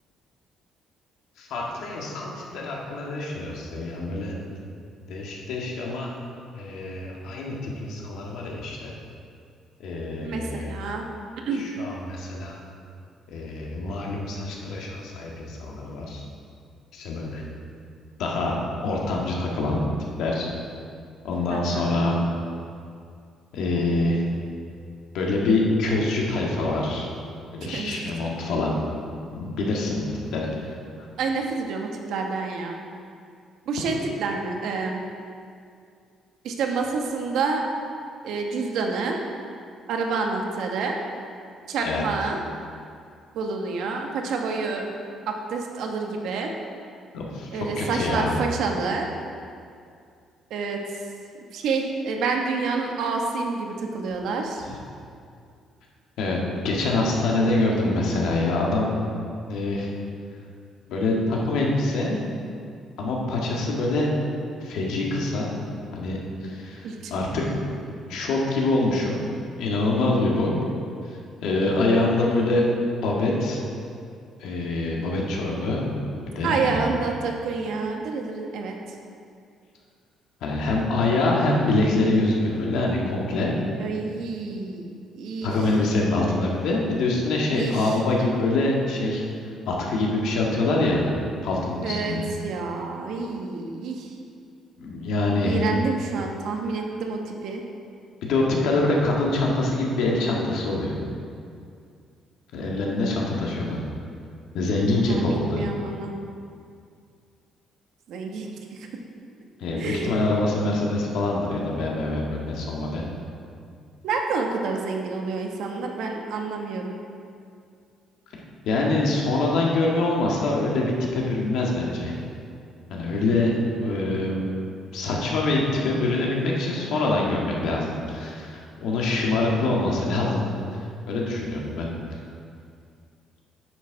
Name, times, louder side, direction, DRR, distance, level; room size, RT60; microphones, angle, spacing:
voice 1, 1.4-4.3 5.1-6.1 6.5-8.9 9.8-10.7 11.6-12.6 13.3-16.2 16.9-17.4 18.2-18.6 18.8-19.8 20.2-20.5 21.2-22.2 23.5-24.2 25.1-27.0 27.5-28.8 29.3-30.1 30.3-31.1 41.8-42.0 47.1-48.4 56.2-56.4 56.6-58.9 59.5-59.9 60.9-62.2 63.0-64.1 64.6-65.5 65.9-67.6 68.1-70.5 71.4-72.6 72.9-73.6 74.4-75.9 76.2-76.8 80.4-83.5 85.4-89.2 89.7-91.1 91.4-92.2 94.8-95.6 98.2-100.9 102.5-103.8 104.5-105.6 109.6-113.0 118.6-122.1 122.9-124.4 124.9-130.5 131.1-131.9, left 2 dB, 80° left, -2 dB, 1.7 m, -25 dB
voice 2, 10.2-11.1 11.5-11.7 21.5-22.1 27.6-28.3 31.2-32.8 33.7-35.0 36.4-37.7 38.2-39.2 39.9-41.0 41.7-42.4 43.3-44.9 45.3-46.5 47.5-49.1 50.5-51.0 51.5-54.7 66.8-67.1 76.4-79.0 83.8-85.5 87.5-88.0 91.8-94.1 95.4-97.6 105.0-106.1 108.1-108.9 109.8-110.1 114.0-116.9, right 4 dB, 70° right, 2 dB, 1.1 m, -28 dB
10.0 x 6.5 x 4.6 m, 2.3 s
cardioid pair, 160°, 0 cm